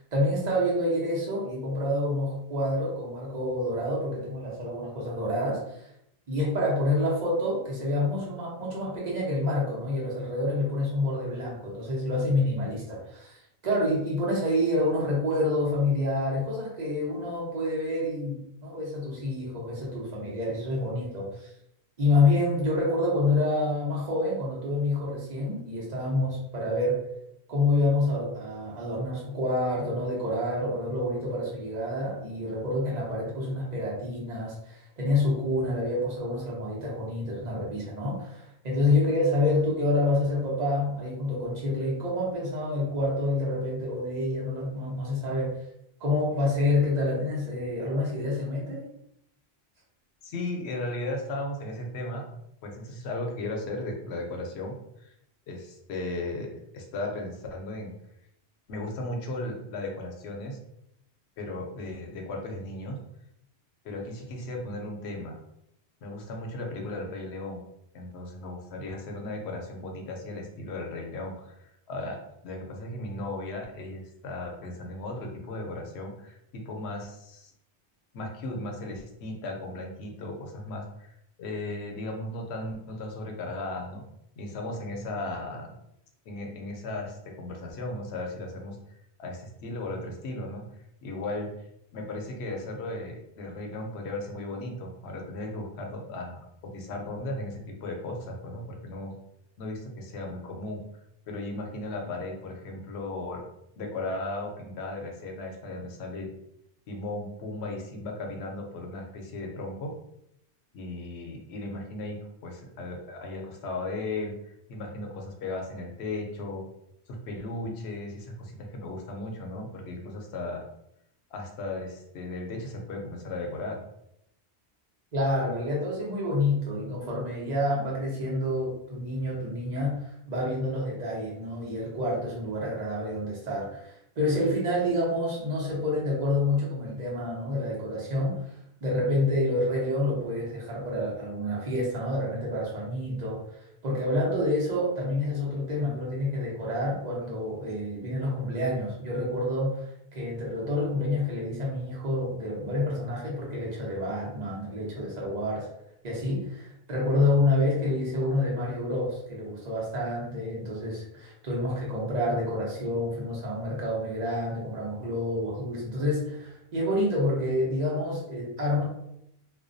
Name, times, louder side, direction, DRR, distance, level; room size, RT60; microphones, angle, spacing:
voice 1, 0.1-5.9 6.3-21.5 22.0-27.0 27.5-45.5 46.0-48.9 125.1-138.5 138.8-143.4 143.8-155.7 156.0-168.8, left 2 dB, 45° right, -4 dB, 0.9 m, -28 dB
voice 2, 50.2-52.3 52.6-54.7 55.0-55.1 55.5-57.9 58.7-60.6 61.4-63.0 63.8-65.4 66.0-67.6 67.9-77.5 78.1-84.0 84.4-85.7 86.3-88.8 89.2-90.6 91.0-91.5 91.9-96.4 96.7-99.1 99.6-100.8 101.3-103.4 103.8-106.3 106.9-109.9 110.7-116.6 117.1-120.6 121.3-123.8, left 2 dB, 80° left, 1 dB, 0.8 m, -36 dB
2.4 x 2.1 x 2.5 m, 0.78 s
omnidirectional pair, 1.1 m